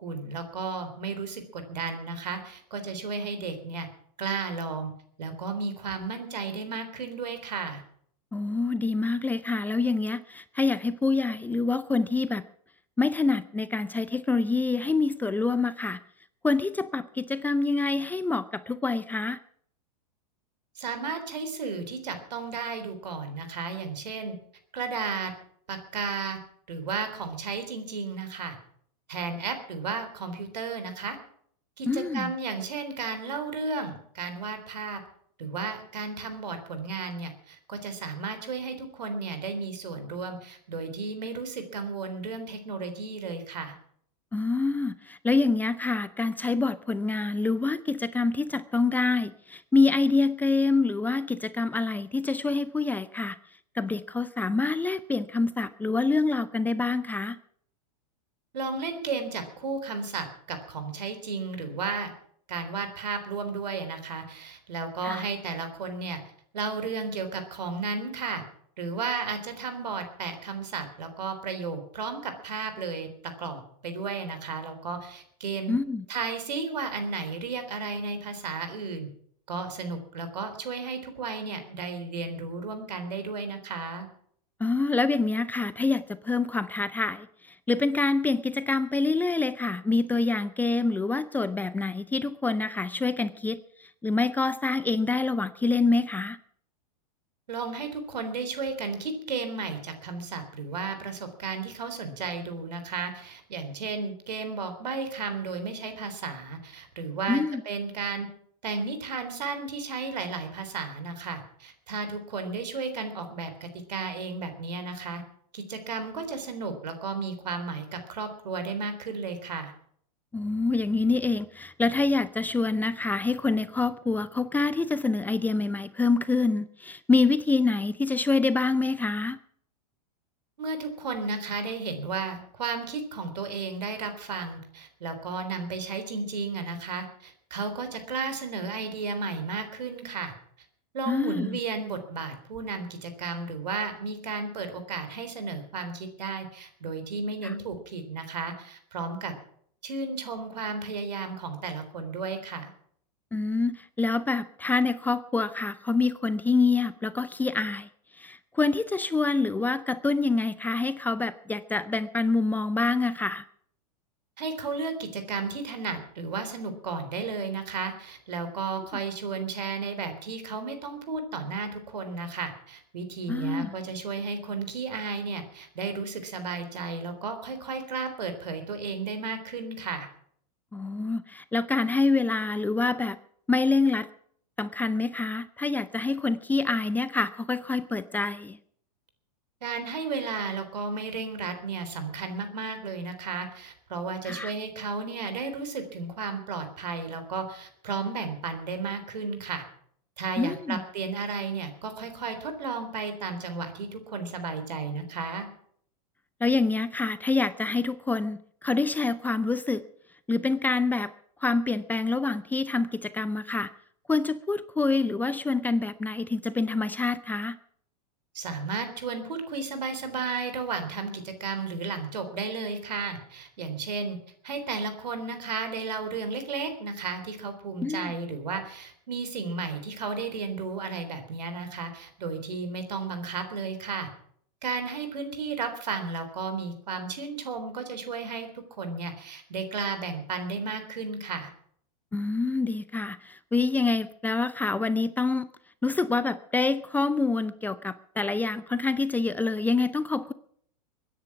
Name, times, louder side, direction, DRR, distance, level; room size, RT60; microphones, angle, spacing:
voice 1, 0.0-3.9 4.2-4.9 5.2-7.8 20.8-24.4 24.7-25.3 25.7-26.4 26.7-28.6 29.1-31.2 31.8-35.0 35.4-43.7 58.5-62.1 62.5-66.2 66.5-68.4 68.8-75.7 76.1-79.1 79.5-84.1 97.5-108.3 108.6-115.2 115.5-119.7 130.6-140.3 140.9-149.3 149.8-152.7 164.4-180.1 189.6-199.6 200.2-205.5 218.3-224.2 224.4-234.1 234.6-241.5, right 4 dB, 85° right, 9 dB, 3.7 m, -33 dB
voice 2, 8.3-12.4 13.0-16.0 16.4-19.4 31.9-32.3 44.3-53.4 53.7-57.4 65.0-65.2 75.7-76.0 84.6-96.4 107.3-107.6 120.3-129.4 141.1-141.6 147.4-147.5 153.3-157.9 158.2-163.4 173.3-173.8 180.7-183.2 183.5-184.1 184.6-188.6 194.2-194.5 200.4-200.8 206.4-209.8 210.3-211.1 211.4-213.7 214.1-217.6 227.8-228.1 242.1-245.5 245.8-250.3, left 3 dB, 10° left, 14 dB, 0.6 m, -26 dB
22.5 x 10.0 x 6.0 m, 0.63 s
hypercardioid pair, 130°, 21 cm